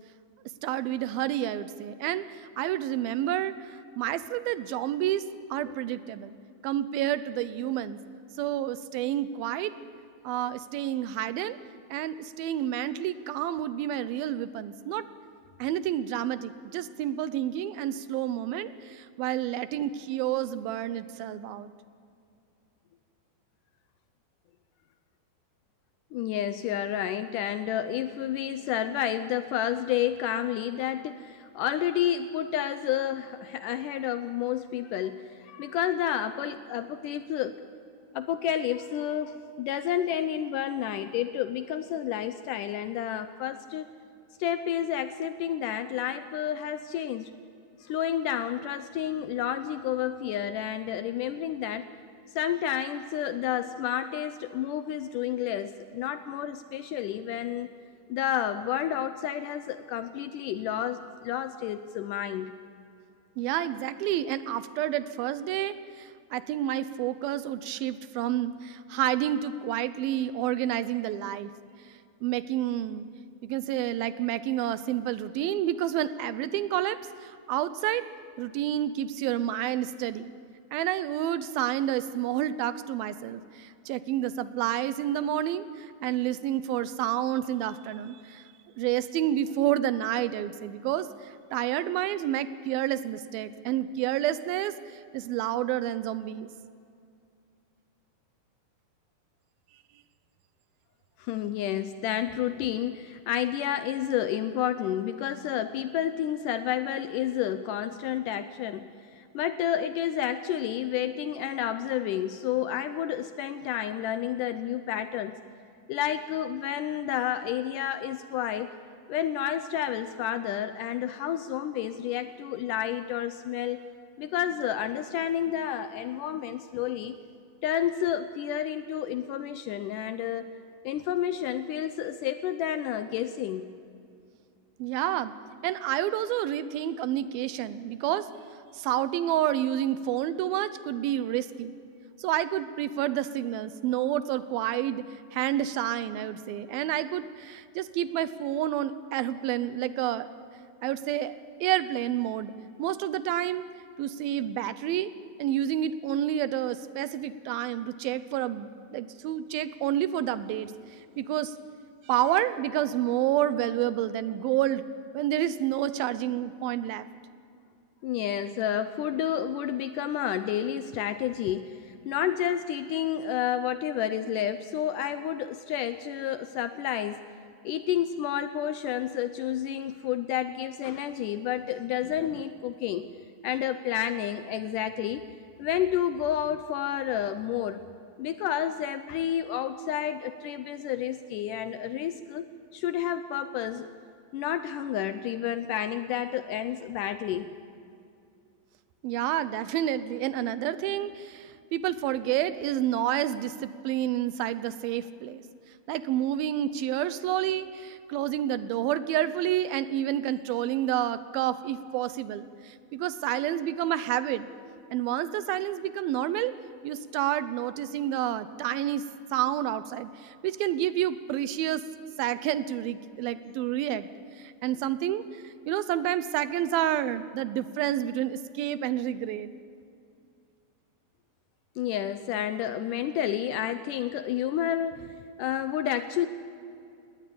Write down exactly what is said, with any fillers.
start with hurry, I would say. And I would remember myself that zombies are predictable compared to the humans. So staying quiet, uh, staying hidden, and staying mentally calm would be my real weapons. Not anything dramatic, just simple thinking and slow moment while letting chaos burn itself out. Yes, you are right. And uh, if we survive the first day calmly, that already put us uh, ahead of most people, because the apo- apocalypse apocalypse uh, doesn't end in one night. It becomes a lifestyle, and the first step is accepting that life uh, has changed, slowing down, trusting logic over fear, and remembering that sometimes uh, the smartest move is doing less, not more, especially when the world outside has completely lost lost its mind. Yeah, exactly. And after that first day, I think my focus would shift from hiding to quietly organizing the life, making, you can say, like making a simple routine, because when everything collapses outside, routine keeps your mind steady. And I would sign a small talks to myself, checking the supplies in the morning and listening for sounds in the afternoon, resting before the night, I would say, because tired minds make careless mistakes, and carelessness is louder than zombies. Hmm, yes, that routine idea is uh, important because uh, people think survival is uh, constant action, but uh, it is actually waiting and observing. So I would spend time learning the new patterns, like uh, when the area is quiet, when noise travels farther, and how zombies react to light or smell. Because uh, understanding the environment slowly turns uh, fear into information, and uh, information feels safer than uh, guessing. Yeah, and I would also rethink communication, because shouting or using phone too much could be risky. So I could prefer the signals, notes or quiet hand sign, I would say. And I could just keep my phone on airplane, like a, I would say, airplane mode most of the time to save battery, and using it only at a specific time to check for a, like to check only for the updates, because power becomes more valuable than gold when there is no charging point left. Yes, uh, food uh, would become a daily strategy, not just eating uh, whatever is left. So I would stretch uh, supplies, eating small portions, uh, choosing food that gives energy but doesn't need cooking, and uh, planning exactly when to go out for uh, more. Because every outside trip is risky, and risk should have purpose, not hunger driven panic that ends badly. Yeah, definitely. And another thing people forget is noise discipline inside the safe place. Like moving chairs slowly, closing the door carefully, and even controlling the cough if possible. Because silence become a habit. And once the silence become normal, you start noticing the tiny sound outside, which can give you precious second to re- like to react. And something, you know, sometimes seconds are the difference between escape and regret. Yes, and uh, mentally, I think humor uh, would actually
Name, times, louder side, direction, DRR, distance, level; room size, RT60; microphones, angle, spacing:
voice 1, 0.6-6.3 6.6-8.0 8.4-9.8 10.2-11.6 11.9-15.1 15.6-21.7 63.4-71.5 72.2-73.1 73.4-78.0 78.4-80.3 80.7-88.4 88.8-96.5 134.8-135.3 135.6-138.3 138.7-141.7 142.2-145.1 145.3-150.3 150.8-151.3 151.6-152.5 152.8-153.6 154.0-155.1 155.4-160.7 161.2-161.5 162.1-164.9 165.1-167.1 199.0-205.4 205.9-214.5 214.9-216.5 216.8-219.1 219.3-221.8 222.2-224.1 224.4-229.5, right 12 dB, 90° right, 14 dB, 2.6 m, -29 dB
voice 2, 26.1-37.6 38.1-43.9 44.4-47.3 47.8-51.9 52.4-57.7 58.1-62.6 101.2-108.9 109.2-115.4 115.9-118.7 119.1-123.9 124.2-127.2 127.6-130.6 130.8-133.7 168.0-177.2 177.6-183.1 183.4-185.2 185.6-187.8 188.2-192.5 192.7-193.9 194.3-197.5 231.8-235.1 235.4-236.3, left 11 dB, 80° left, 11 dB, 1.9 m, -30 dB
19.0 x 18.5 x 8.5 m, 2.4 s
omnidirectional pair, 4.2 m